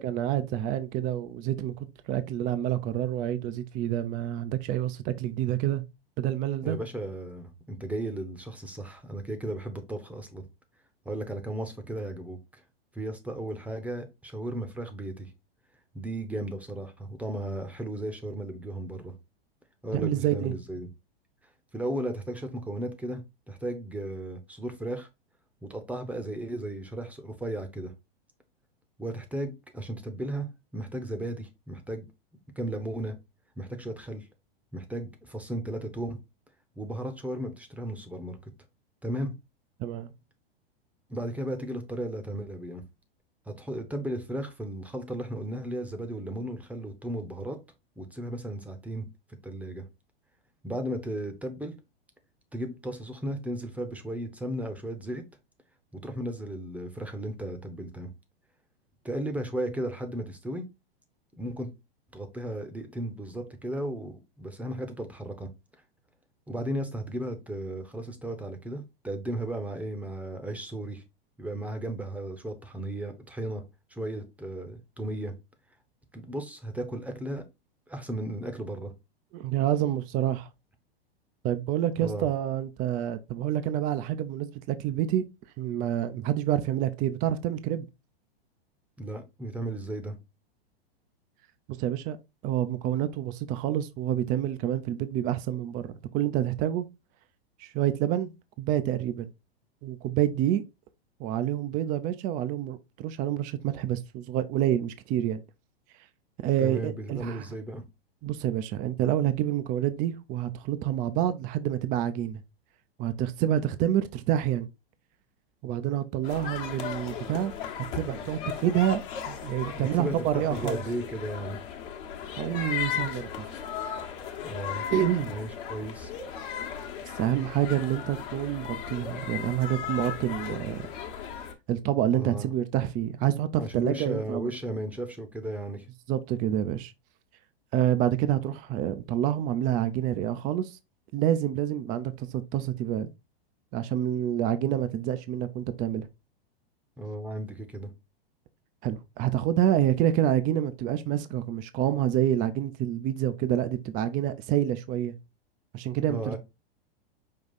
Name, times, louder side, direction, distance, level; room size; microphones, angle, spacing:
voice 1, 0.0-5.8 6.2-6.8 19.9-20.5 39.8-40.1 79.3-80.5 81.4-85.2 85.6-87.9 91.7-92.2 92.4-96.8 97.6-98.3 98.6-99.3 99.8-100.6 101.2-105.4 106.4-107.4 108.2-112.4 113.0-114.7 115.6-120.8 122.4-123.6 124.9-125.3 127.2-130.8 131.7-134.5 136.1-136.9 137.7-140.8 141.1-143.1 143.7-146.1 148.8-155.2 155.7-156.4, right 11 dB, 25° right, 0.4 m, -28 dB
voice 2, 6.6-10.4 11.1-12.6 12.9-15.3 15.9-19.1 19.8-20.9 21.7-23.2 23.5-25.1 25.6-27.9 29.0-30.5 30.7-32.1 32.6-33.1 33.6-34.2 34.7-36.2 36.8-38.4 39.0-39.3 41.1-42.8 43.5-47.6 48.0-49.1 49.4-49.8 50.6-51.7 52.5-55.2 55.9-58.1 59.0-60.6 61.3-61.7 62.1-65.5 66.5-71.0 71.4-73.6 73.9-75.3 76.1-77.4 77.9-78.9 82.0-82.3 89.0-90.2 106.6-107.8 119.7-121.6 124.4-124.9 125.3-126.1 132.1-132.5 133.6-135.9 147.0-147.9 156.0-156.4, right 1 dB, 5° right, 0.8 m, -35 dB
sound 1, 116.2-131.5, left 8 dB, 55° left, 1.2 m, -36 dB
5.4 x 2.3 x 3.9 m
hypercardioid pair, 115°, 31 cm